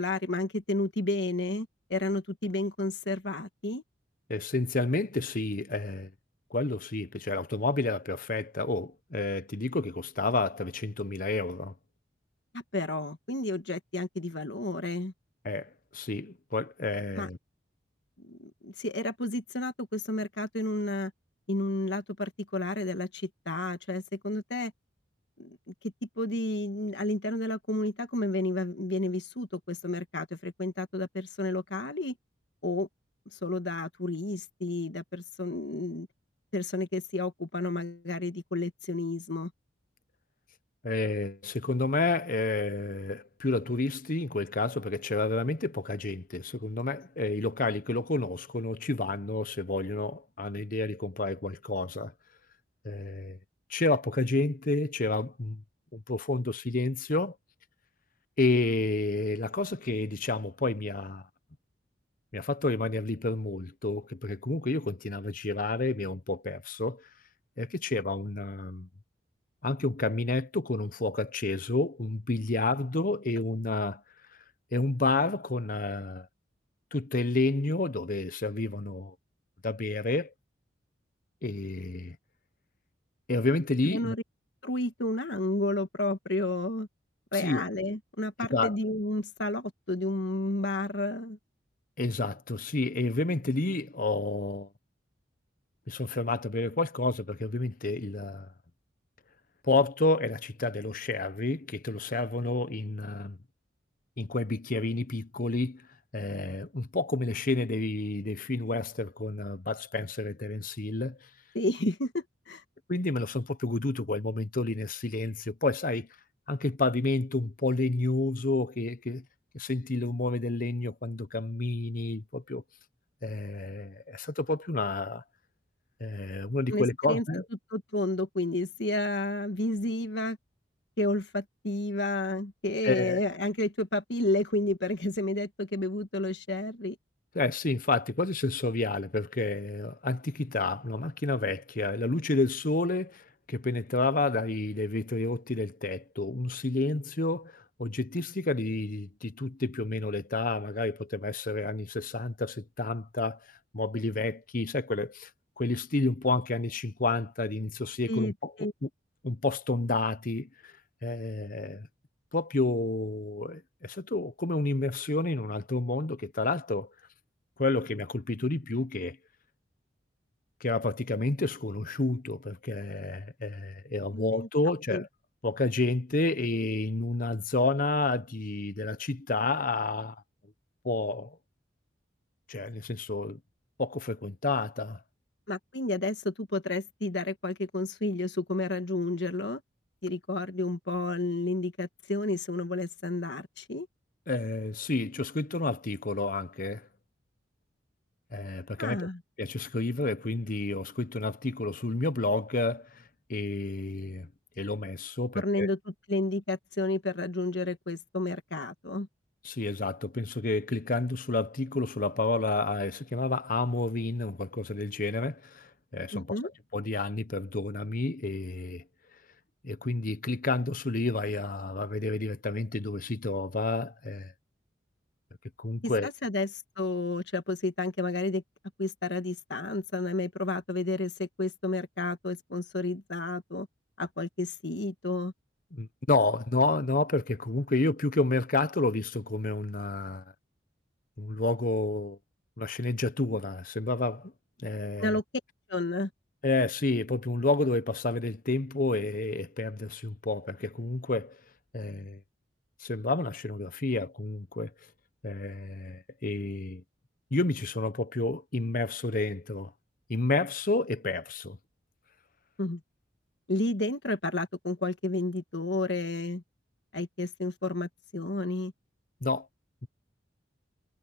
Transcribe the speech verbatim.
particolari, ma anche tenuti bene? Erano tutti ben conservati? Essenzialmente sì, ehm, quello sì, p cioè l'automobile era perfetta. Oh, ehm, ti dico che costava trecentomila euro. Ah però, quindi oggetti anche di valore. Eh, sì, poi Ma, ehm mhmm, si era posizionato questo mercato in un in un lato particolare della città? Cioè secondo te, mhmm, che tipo di mhmm, all'interno della comunità come veniva viene vissuto questo mercato? È frequentato da persone locali o solo da turisti, da person mhmm, persone che si occupano magari di collezionismo? Ehm, secondo me, ehm, più da turisti in quel caso, perché c'era veramente poca gente. Secondo me, ehm, i locali che lo conoscono ci vanno se vogliono hanno idea di comprare qualcosa. Ehm, c'era poca gente, c'era un un profondo silenzio e la cosa che diciamo poi mi ha mi ha fatto rimaner lì per molto, che perché comunque io continuavo a girare, mi ero un po' perso, è che c'era un anche un caminetto con un fuoco acceso, un biliardo e un e un bar con tutto in legno dove servivano da bere e e ovviamente lì Avevano ricostruito un angolo proprio Sì, reale, una ti parte pa di un salotto, di un bar. Esatto, sì, e ovviamente lì ho mi son fermato a bere qualcosa perché ovviamente il Porto è la città dello sherry che te lo servono in in quei bicchierini piccoli, ehm, un po' come le scene dei dei film western con Bud Spencer e Terence Hill. Sì. Quindi me lo son proprio goduto quel momento lì nel silenzio. Poi sai, anche il pavimento un po' legnoso che che che senti il rumore del legno quando cammini, proprio ehm, è stato proprio una ehm, una di quelle Un'esperienza a cose tutto tondo, quindi sia visiva che olfattiva, Eh che anche le tue papille, quindi perché se mi hai detto che hai bevuto lo sherry. Eh sì, infatti, quasi sensoriale perché antichità, una macchina vecchia, la luce del sole che penetrava dai dai vetri rotti del tetto, un silenzio, oggettistica di di tutte più o meno l'età, magari poteva essere anni sessanta, settanta, mobili vecchi, sai quelle quegli stili un po' anche anni cinquanta di inizio secolo, Sì, un po' u sì. u un po' stondati. Ehm, proprio è è stato come un'immersione in un altro mondo che tra l'altro quello che mi ha colpito di più che che era praticamente sconosciuto perché, ehm, era Mh, vuoto, cioè infatti poca gente e in una zona di della città un po' cioè nel senso poco frequentata. Ma quindi adesso tu potresti dare qualche consiglio su come raggiungerlo? Ti ricordi un po' le indicazioni se uno volesse andarci? Ehm, sì, c'ho scritto un articolo anche. Ehm, perché a me pi Ah. piace scrivere, quindi ho scritto un articolo sul mio blog e e l'ho messo perché Fornendo tutte le indicazioni per raggiungere questo mercato? Sì, esatto. Penso che cliccando sull'articolo, sulla parola a e si chiamava Amorin, un qualcosa del genere, ehm, son Mh-mh. passati un po' di anni, perdonami, e e quindi cliccando su lì vai a a vedere direttamente dove si trova, ehm, perché Chissà comunque se adesso c'è la possibilità anche magari di acquistare a distanza, non hai mai provato a vedere se questo mercato è sponsorizzato, ha qualche sito? Mh, no, no, no, perché comunque io più che un mercato l'ho visto come un un luogo una sceneggiatura, sembrava, Una ehm location? Eh sì, è proprio un luogo dove passare del tempo e e perdersi un po', perché comunque, ehm, sembrava una scenografia comunque, ehm, e io mi ci sono proprio immerso dentro, immerso e perso. Mh-mh. Lì dentro hai parlato con qualche venditore? Hai chiesto informazioni? No.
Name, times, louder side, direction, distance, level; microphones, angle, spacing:
voice 1, 0.0-3.8 12.7-15.1 17.2-17.3 18.2-21.1 21.5-24.7 25.4-25.6 26.2-32.1 32.6-32.9 33.3-36.1 36.5-39.5 83.8-84.2 84.6-86.9 87.3-91.4 111.5-112.6 126.7-127.2 127.7-130.4 131.0-137.0 158.1-158.3 158.6-158.7 174.1-174.5 174.9-175.0 185.5-189.6 190.0-193.9 198.8-199.2 205.3-205.8 206.1-209.1 216.1-216.5 225.8-226.5 226.8-228.4 228.8-233.7 234.0-235.3 245.0-245.2 245.7-246.1 262.6-262.8 263.5-266.4 266.9-268.7, left 2 dB, 65° left, 1.6 m, -31 dB
voice 2, 4.3-6.1 6.5-11.7 15.4-17.4 40.8-52.1 52.8-53.4 53.7-55.6 55.9-57.3 58.4-61.3 62.3-67.0 67.6-68.9 69.6-74.0 74.7-76.3 76.9-79.1 79.6-80.3 81.4-82.2 83.3-84.1 87.3-87.6 88.5-88.7 92.0-94.7 95.9-98.5 99.6-103.4 104.2-105.8 106.1-111.2 112.9-116.1 116.5-119.2 119.5-122.6 123.2-125.2 126.0-127.4 132.8-133.2 137.3-153.4 153.7-155.3 155.6-158.9 159.2-160.7 161.0-161.9 162.3-166.9 167.6-169.2 170.6-175.1 175.4-180.2 180.8-181.4 182.5-183.4 183.8-185.0 194.3-196.9 198.3-199.1 199.4-203.0 203.3-204.3 204.6-205.7 209.4-216.4 216.7-218.8 219.6-224.3 225.6-226.1 235.7-240.2 241.2-242.2 242.6-244.3 244.6-245.2 246.4-251.4 251.7-252.2 252.8-254.7 255.2-256.8 257.3-259.7 260.1-261.6 269.2-269.5, left 3 dB, 50° left, 1.0 m, -30 dB
head